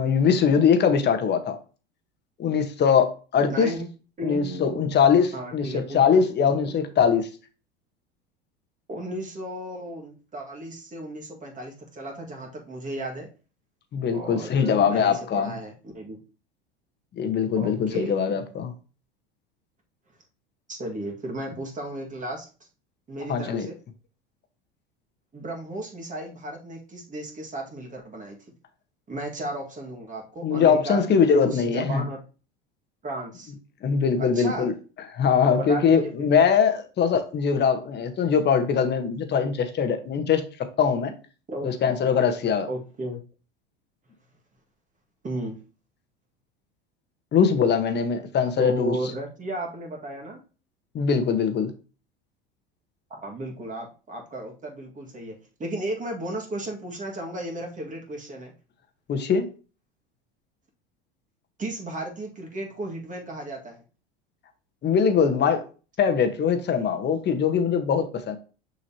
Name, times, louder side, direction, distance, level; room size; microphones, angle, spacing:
voice 1, 0.0-1.6 2.4-3.7 4.2-7.3 13.9-15.5 17.2-18.7 23.3-23.7 30.4-32.1 33.8-34.7 35.1-41.1 41.6-42.7 47.3-48.9 50.9-51.7 59.1-59.5 64.8-65.6 66.0-68.4, left 6 dB, 35° left, 1.3 m, -22 dB
voice 2, 3.5-3.9 4.2-4.9 5.3-6.0 6.3-6.4 8.9-13.3 14.1-16.2 17.6-18.1 20.7-22.5 23.1-23.8 25.3-28.4 29.1-31.0 31.3-32.2 33.0-33.5 34.2-34.7 35.5-36.1 41.5-41.7 42.7-43.2 45.2-45.6 48.6-50.4 53.1-58.5 61.6-63.8, right 1 dB, 25° right, 2.0 m, -34 dB
6.3 x 5.6 x 2.9 m
hypercardioid pair, 95°, 29 cm